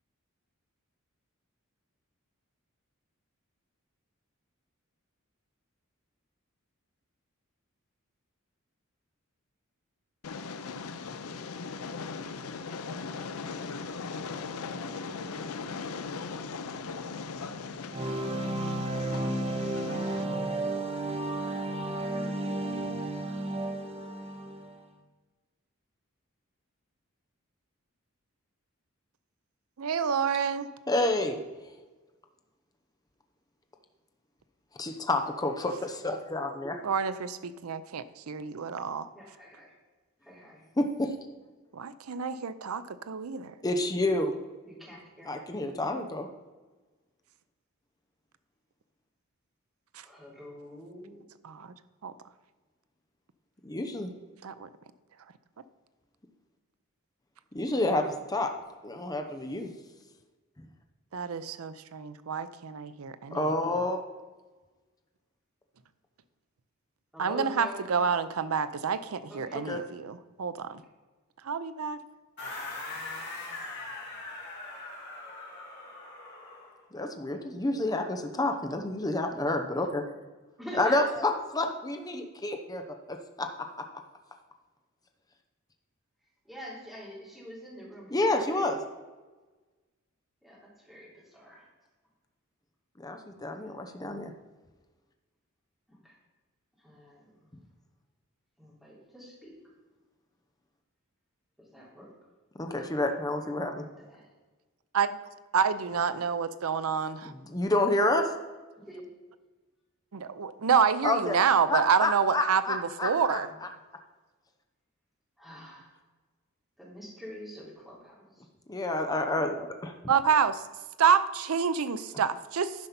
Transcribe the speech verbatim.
Hey, Lauren. Hey. Too topical, put the stuff down there. Lauren, if you're speaking, I can't hear you at all. Why can't I hear Takako either? It's you. You can't hear. I can hear Takako. Hello. It's odd. Hold on. Usually. That wouldn't make a difference. What? Usually it happens to Talk. It don't happen to you. That is so strange. Why can't I hear anything? Oh. I'm going to have to go out and come back because I can't hear okay. any of you. Hold on. I'll be back. That's weird. It usually happens to Talk. It doesn't usually happen to her, but okay. I know. I was like, you need to hear us. Yeah, she, she was in the room. Yeah, she was. Yeah, that's very bizarre. Now she's down here. Why is she down here? Okay. Um, invite to speak. Does that work? Okay, she's back. Now let's see what happened. I I do not know what's going on. You don't hear us? No, no, I hear okay. you now, but I don't know what happened before. The mysteries of Clubhouse. Yeah, I, I, Clubhouse, stop changing stuff. Just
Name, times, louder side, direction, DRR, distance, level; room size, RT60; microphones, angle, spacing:
Train, 10.2-20.2, left 4 dB, 90° left, 0.6 m, -39 dB
sound 1, 17.9-24.8, right 1 dB, 30° right, 1.1 m, -32 dB
voice 1, 29.8-30.7 36.8-39.1 41.7-43.5 51.4-51.7 52.0-52.1 54.4-54.7 61.1-63.5 67.2-70.8 71.5-72.0 104.9-105.1 105.5-107.3 110.1-113.5 120.1-120.6 121.0-122.7, right 6 dB, 80° right, 13 dB, 0.6 m, -28 dB
voice 2, 30.9-31.4 34.8-36.8 40.8-41.1 43.6-44.3 45.3-46.3 53.6-54.1 57.5-58.5 58.8-59.7 63.3-64.0 69.7-69.8 76.9-80.0 80.8-82.8 83.1-83.5 88.1-88.8 93.0-94.3 102.5-103.8 107.2-108.3 111.0-111.4 111.7-113.7 118.7-119.9, left 2 dB, 20° left, 5 dB, 0.8 m, -29 dB
voice 3, 39.1-39.7 40.2-40.6 44.7-46.0 50.0-51.2 67.1-68.0 69.3-69.6 80.6-81.0 86.4-88.7 90.4-91.6 95.9-96.2 96.8-97.4 98.6-99.5 101.6-102.1 102.6-102.7 103.8-104.3 105.8-106.2 108.8-109.0 113.3-113.5 115.4-115.9 116.8-118.4, equal, ahead, -6 dB, 3.4 m, -46 dB
sound 2, 72.4-76.8, left 2 dB, 55° left, 3.1 m, -41 dB
10.5 x 5.4 x 5.8 m, 1.3 s
head